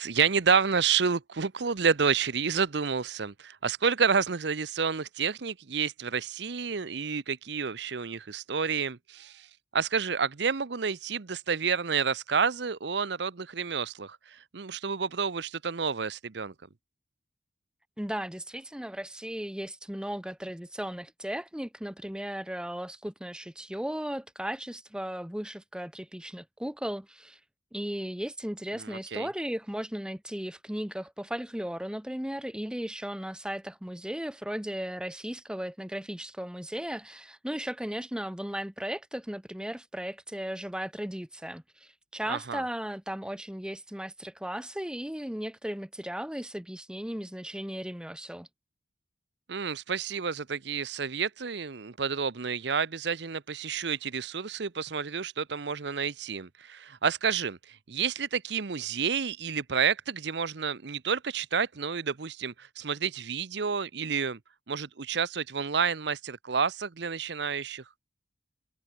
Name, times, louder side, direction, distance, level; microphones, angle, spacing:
voice 1, 0.0-9.5 9.7-16.5 28.8-29.3 42.3-42.6 49.5-64.4 64.7-67.8, right 6 dB, 65° right, 0.7 m, -29 dB
voice 2, 18.0-27.4 27.7-48.5, equal, 5° right, 0.7 m, -36 dB
head